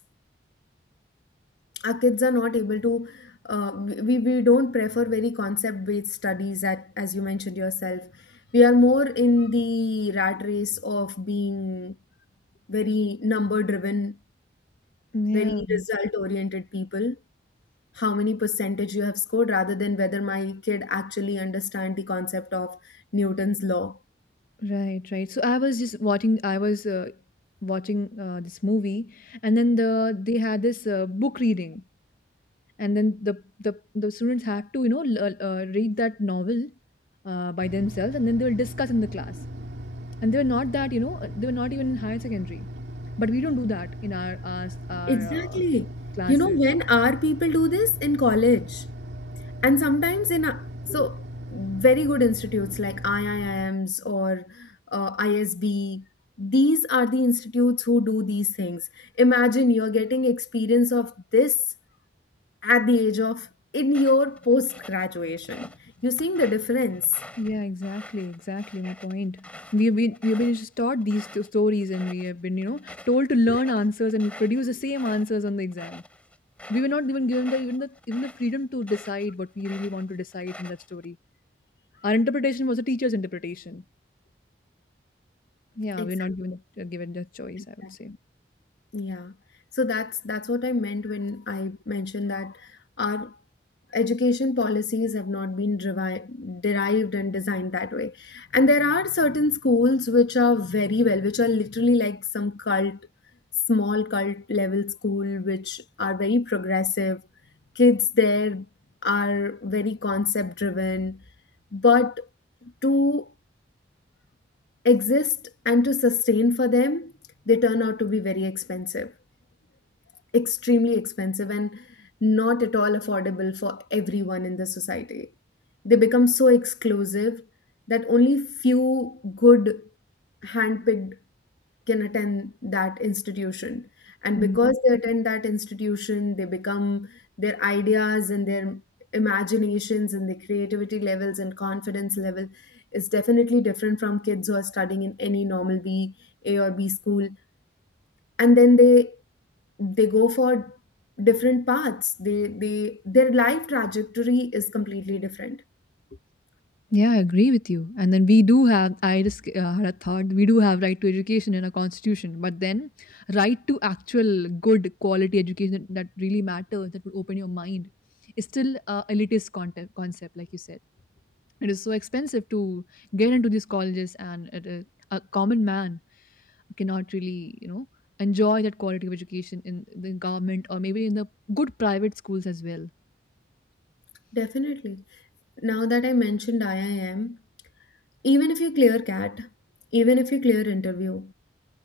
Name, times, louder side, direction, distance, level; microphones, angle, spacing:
voice 1, 1.8-11.9 12.7-14.2 15.3-17.2 17.9-24.0 45.1-45.9 46.3-48.9 49.6-50.7 50.9-51.2 51.5-56.0 56.4-61.7 62.6-67.2 86.0-86.3 87.6-88.2 88.9-89.3 89.7-93.3 93.9-103.0 103.7-107.2 107.7-108.7 109.0-111.2 111.7-112.3 112.8-113.3 114.8-115.4 115.6-117.1 117.5-119.1 120.3-125.3 125.8-127.4 127.9-129.9 130.4-131.2 131.9-138.8 139.1-147.4 148.4-149.1 149.8-150.8 151.2-155.6 184.3-185.2 185.6-187.4 188.2-189.5 189.9-191.3, left 3 dB, 85° left, 1.0 m, -23 dB
voice 2, 15.1-15.8 24.6-27.2 27.6-31.8 32.8-36.7 37.2-39.4 40.2-42.7 43.2-45.6 46.2-46.6 67.4-69.4 69.7-76.0 76.7-81.2 82.0-83.8 85.8-88.1 134.4-134.6 156.9-167.9 168.4-170.8 171.6-174.8 175.1-176.0 176.8-177.9 178.2-182.9, left 2 dB, 50° left, 0.6 m, -25 dB
sound 1, 37.6-53.7, equal, 85° right, 2.5 m, -37 dB
sound 2, 63.9-65.8 66.2-71.5 71.8-72.3 72.6-79.3 79.6-81.1, left 1 dB, 10° left, 3.8 m, -45 dB
head